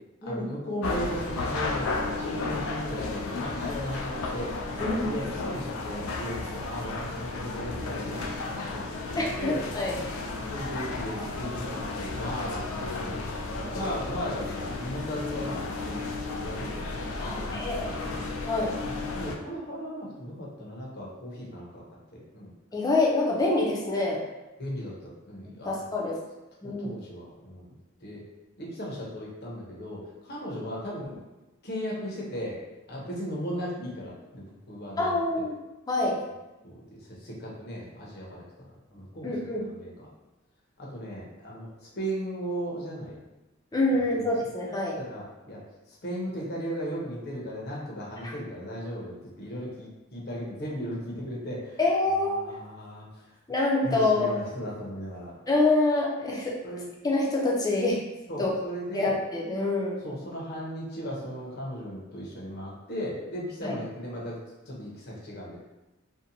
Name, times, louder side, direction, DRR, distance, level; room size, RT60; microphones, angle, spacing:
voice 1, 0.2-4.6 5.0-9.7 10.5-13.2 13.5-16.1 16.4-16.9 17.4-17.8 18.1-18.2 18.8-21.8 22.1-22.5 24.6-24.9 25.3-25.9 26.6-27.7 28.0-28.2 28.6-31.2 31.6-32.6 32.9-35.5 36.6-38.4 38.9-40.1 40.8-41.7 42.0-43.2 44.1-44.3 45.0-45.6 46.0-51.8 52.4-53.1 53.8-55.3 56.6-56.8 58.3-59.2 60.0-64.4 64.7-65.6, equal, 50° left, -4 dB, 0.7 m, -36 dB
sound 1, 0.8-19.4, left 3 dB, 80° left, 0.4 m, -33 dB
voice 2, 9.2-10.0 17.2-18.0 18.4-18.8 22.7-24.2 25.6-26.2 26.6-27.0 35.0-35.5 35.9-36.2 39.2-39.6 43.7-45.0 51.8-52.5 53.5-54.4 55.5-56.6 57.0-58.0 58.4-58.5 58.9-60.0 63.6-63.8, left 2 dB, 20° left, -3 dB, 0.4 m, -26 dB
2.7 x 2.1 x 2.6 m, 1.0 s
head